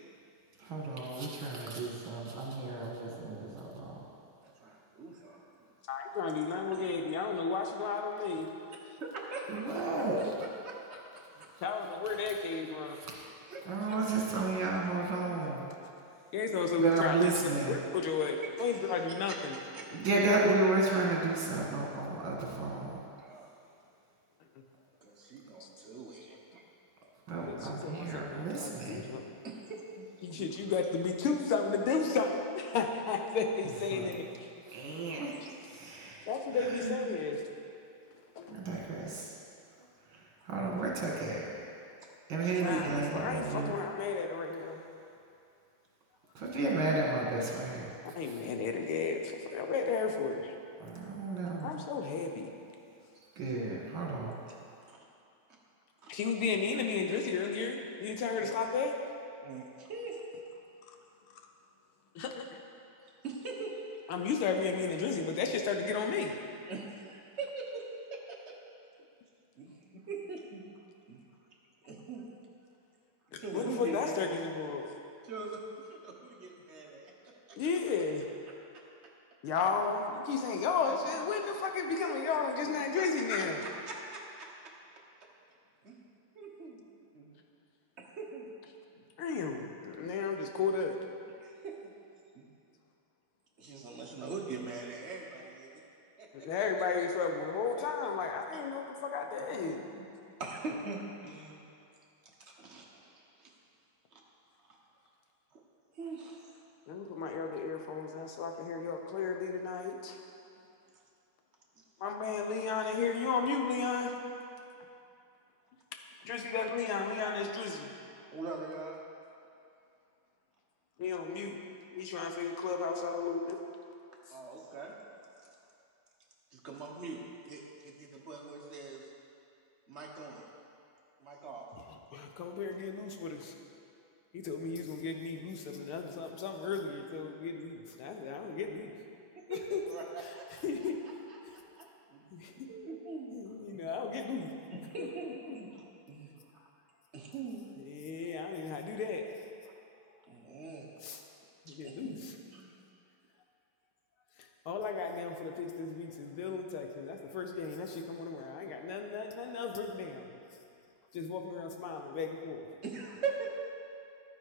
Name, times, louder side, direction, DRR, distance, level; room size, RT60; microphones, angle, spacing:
voice 1, 0.6-3.9 9.5-10.3 13.7-15.7 16.8-17.7 19.9-22.9 27.3-29.2 33.9-34.1 34.7-35.3 35.7-36.2 36.7-36.8 38.6-39.3 40.5-41.4 42.3-43.7 46.4-47.9 50.8-51.7 53.4-54.3, right 3 dB, 70° right, -2 dB, 2.5 m, -32 dB
voice 2, 4.4-5.5 6.7-6.8 9.0-9.8 10.6-11.0 13.4-14.4 16.5-16.9 19.3-19.4 19.7-19.8 23.2-23.5 25.0-26.6 29.4-30.0 30.3-30.5 35.2-35.5 42.4-42.8 56.0-56.1 58.4-58.6 59.4-60.2 63.2-63.7 66.7-68.6 69.6-70.6 71.1-71.2 71.8-72.2 73.4-74.2 75.2-75.6 75.9-77.1 82.0-82.1 82.6-83.0 85.8-86.0 86.3-86.8 87.1-87.3 88.0-88.5 88.9-89.0 91.4-91.8 92.3-92.4 93.6-95.7 96.2-96.5 99.4-99.8 100.4-101.6 102.5-102.8 103.4-103.5 104.7-104.8 106.0-106.4 118.3-119.0 124.3-124.9 126.5-129.0 129.9-130.4 131.2-131.6 139.5-140.6 141.3-142.2 142.5-143.9 144.7-146.4 147.1-147.7 150.3-150.9 151.7-152.1 152.5-152.7 162.8-163.5, right 4 dB, 35° right, -2 dB, 1.4 m, -42 dB
voice 3, 5.9-8.5 10.2-10.3 10.9-11.0 11.6-13.0 15.4-15.5 15.8-15.9 16.3-19.6 24.4-24.5 25.6-26.0 27.4-29.3 30.2-34.5 34.9-35.0 35.6-35.8 36.2-37.5 38.1-38.6 42.6-44.8 48.0-50.5 51.6-52.5 56.1-59.0 60.8-61.0 61.3-61.5 62.1-62.6 64.1-66.4 73.3-74.9 77.5-78.3 79.4-83.6 89.2-91.0 96.3-99.8 106.9-110.2 112.0-114.2 116.2-117.9 121.0-121.6 121.9-123.6 131.7-133.5 134.3-138.9 139.5-139.9 140.2-141.0 142.3-142.7 143.3-144.5 145.0-145.5 147.8-149.3 151.0-151.2 151.7-152.3 154.4-160.3 161.1-162.7, left 5 dB, 90° left, 4 dB, 1.8 m, -34 dB
11.5 x 8.9 x 4.8 m, 2.6 s
omnidirectional pair, 2.3 m